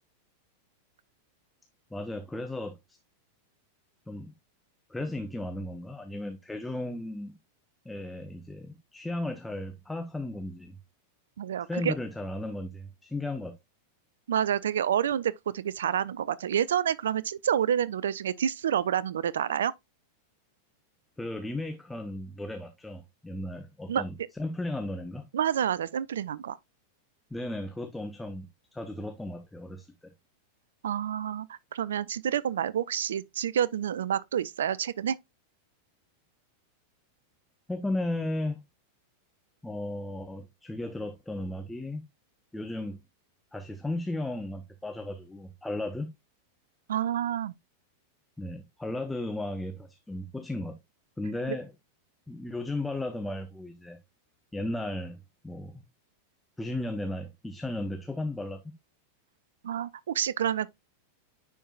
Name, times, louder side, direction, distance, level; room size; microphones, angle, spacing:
voice 1, 1.9-3.0 4.1-4.3 4.9-7.3 7.8-10.7 11.6-13.6 21.2-25.3 27.3-30.1 37.7-38.6 39.6-42.0 42.5-43.0 43.5-46.1 48.4-50.8 51.2-51.7 52.3-54.0 54.5-55.2 55.4-55.8 56.6-58.6, left 1 dB, 5° left, 0.7 m, -35 dB
voice 2, 11.4-11.9 14.3-19.7 23.9-24.0 25.3-26.6 30.8-35.2 46.9-47.5 51.5-51.6 59.6-60.7, right 9 dB, 65° right, 0.4 m, -28 dB
9.9 x 4.6 x 2.4 m
figure-of-eight pair, 90°, 0 cm